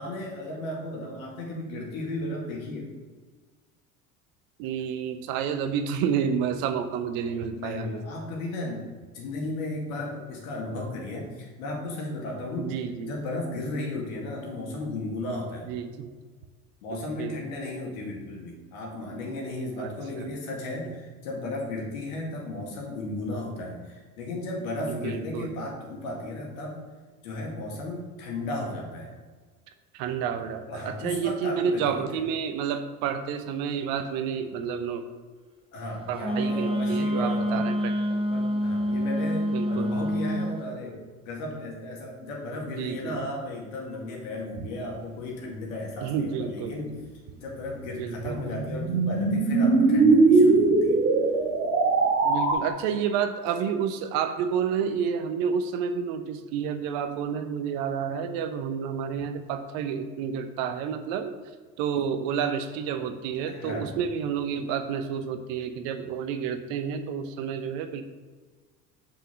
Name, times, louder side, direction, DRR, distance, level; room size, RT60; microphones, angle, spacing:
voice 1, 0.0-2.9 7.5-8.9 9.1-12.8 13.0-15.7 16.8-26.9 27.2-29.1 30.4-32.3 35.7-37.7 38.3-47.0 47.4-51.0 63.4-63.9, left 2 dB, 65° left, -1 dB, 2.2 m, -35 dB
voice 2, 4.6-7.9 12.6-13.2 15.7-16.1 16.9-17.4 19.8-20.3 24.9-25.5 29.9-35.0 36.1-38.2 39.5-39.9 42.8-43.2 46.0-46.9 48.0-48.6 52.2-61.3 61.8-68.0, right 7 dB, 50° right, 9 dB, 0.8 m, -30 dB
Wind instrument woodwind instrument, 36.2-40.6, equal, 10° right, 0.8 m, -27 dB
sound 1, 47.6-52.5, right 3 dB, 75° right, 2.0 m, -21 dB
5.7 x 5.2 x 6.1 m, 1.4 s
figure-of-eight pair, 70°, 44 cm